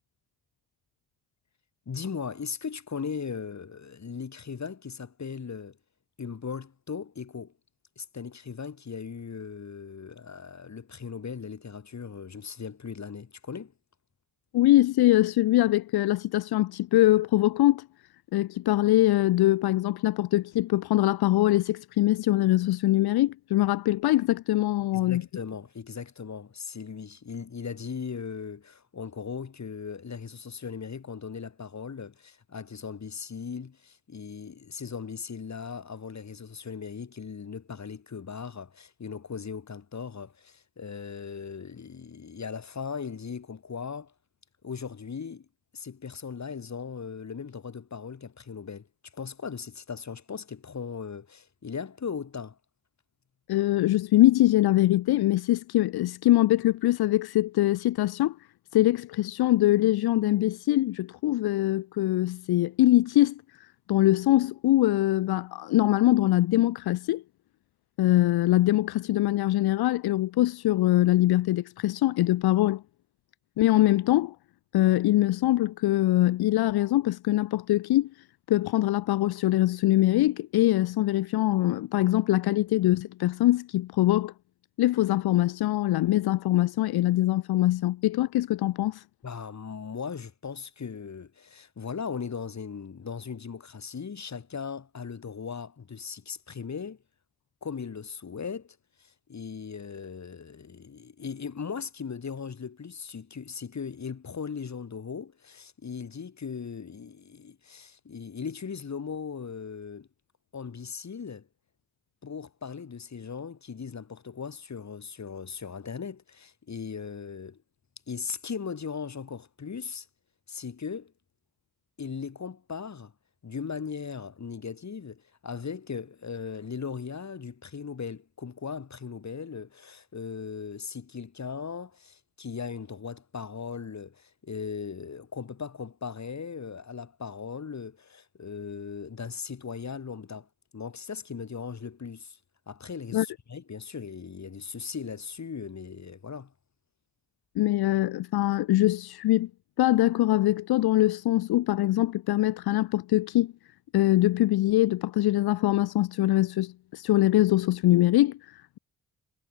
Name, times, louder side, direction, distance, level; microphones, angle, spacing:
voice 1, 1.9-5.8 6.2-7.5 8.0-13.7 24.9-44.1 44.6-45.5 45.7-48.9 49.1-52.6 89.2-97.0 97.6-110.1 110.5-111.5 112.2-117.6 118.1-120.1 120.5-121.1 122.0-123.1 123.4-142.4 142.7-146.5, left 6 dB, 45° left, 4.7 m, -38 dB
voice 2, 14.5-17.9 18.3-25.2 53.5-58.4 58.7-67.2 68.0-72.8 73.6-74.3 74.7-78.1 78.5-84.3 84.8-89.0 143.1-143.3 147.6-149.5 149.8-153.5 153.9-158.8, left 15 dB, 80° left, 0.5 m, -23 dB
wide cardioid pair, 120°, 37 cm